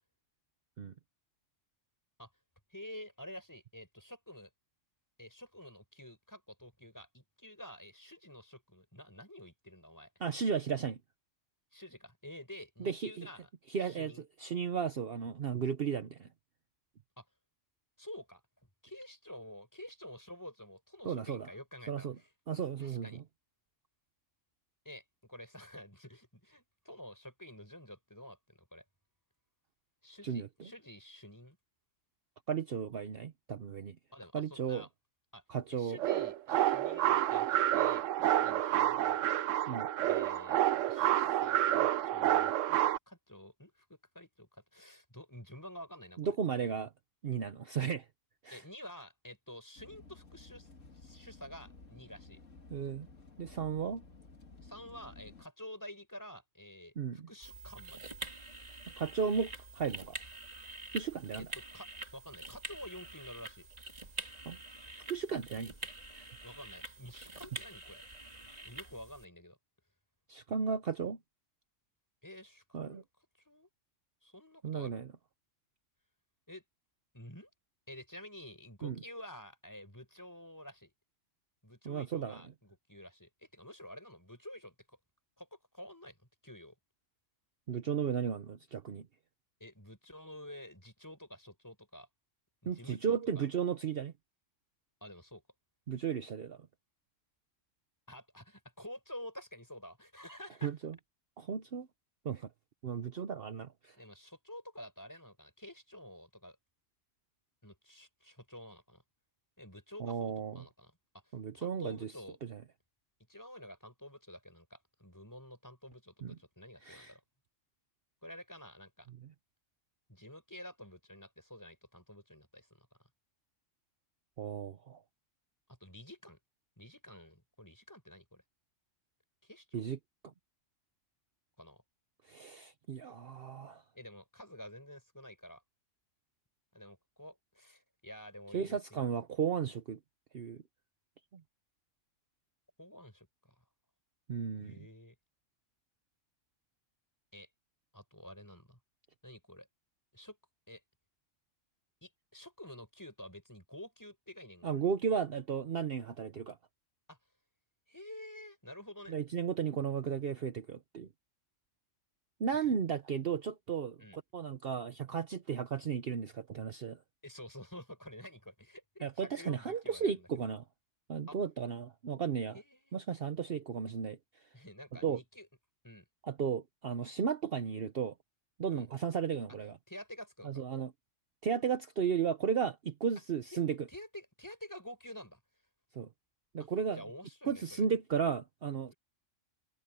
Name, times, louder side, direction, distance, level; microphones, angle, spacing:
voice 1, 2.7-4.5 5.2-10.1 11.7-13.5 13.8-14.2 17.2-17.3 18.0-18.4 18.8-22.3 22.8-23.2 24.8-25.0 25.3-28.8 30.0-31.6 34.1-34.9 35.3-35.4 35.7-39.2 40.0-40.6 40.9-46.3 48.5-50.7 51.0-52.4 54.6-56.9 57.3-58.1 61.3-63.7 66.4-68.0 68.6-69.6 72.2-73.0 73.4-73.7 74.2-75.0 76.5-76.6 77.1-77.5 77.9-80.9 81.6-84.7 85.4-86.2 86.4-86.7 89.6-92.1 92.6-93.4 95.0-95.4 98.1-100.7 103.9-106.6 107.6-109.0 109.6-111.2 111.5-112.4 113.3-117.2 118.2-119.1 120.1-122.9 125.7-126.4 126.8-128.4 129.4-129.9 131.6-131.8 133.9-135.6 136.7-139.1 142.8-143.5 144.6-145.1 147.3-147.5 147.9-148.8 149.2-149.7 150.1-150.4 150.7-150.8 152.0-154.9 157.1-157.2 157.9-159.2 162.5-162.7 164.0-164.2 167.2-170.3 171.3-171.4 172.5-172.9 174.5-175.5 175.8-176.0 178.7-178.9 179.9-180.6 183.5-183.6 183.9-185.4 186.9-187.8, left 1 dB, 15° left, 6.3 m, -50 dB
voice 2, 10.2-11.0 12.8-13.3 13.7-14.1 14.4-16.3 21.0-21.5 21.9-22.2 22.5-23.2 30.2-30.7 32.5-34.0 34.3-34.9 35.5-36.0 39.7-39.9 46.2-46.9 47.2-48.1 48.4-48.6 52.7-53.1 53.4-54.0 57.0-57.3 59.0-60.2 60.9-61.5 64.5-64.6 65.1-65.7 66.1-66.3 70.3-71.2 72.7-73.0 74.6-75.1 78.8-79.0 81.8-82.4 87.7-89.1 92.7-94.1 95.9-96.7 100.6-101.0 101.4-101.9 102.2-102.5 102.8-103.9 110.0-110.6 111.3-112.1 112.4-112.6 116.2-116.3 116.8-117.1 119.2-119.3 124.4-125.0 129.7-130.0 132.3-133.8 138.5-140.0 140.3-140.6 141.3-141.4 144.3-144.7 154.6-156.6 159.1-161.1 162.4-167.0 169.0-170.6 171.1-172.6 172.9-174.2 175.0-175.2 176.2-178.1 178.6-179.8 180.4-180.9 181.4-183.8 185.9-186.1 186.5-187.0 187.5-188.9, right 7 dB, 55° right, 1.0 m, -34 dB
sound 1, 36.0-43.0, right 13 dB, 80° right, 1.0 m, -29 dB
sound 2, 49.8-55.5, left 3 dB, 85° left, 2.8 m, -55 dB
sound 3, 57.4-69.2, right 2 dB, 30° right, 2.9 m, -46 dB
omnidirectional pair, 1.3 m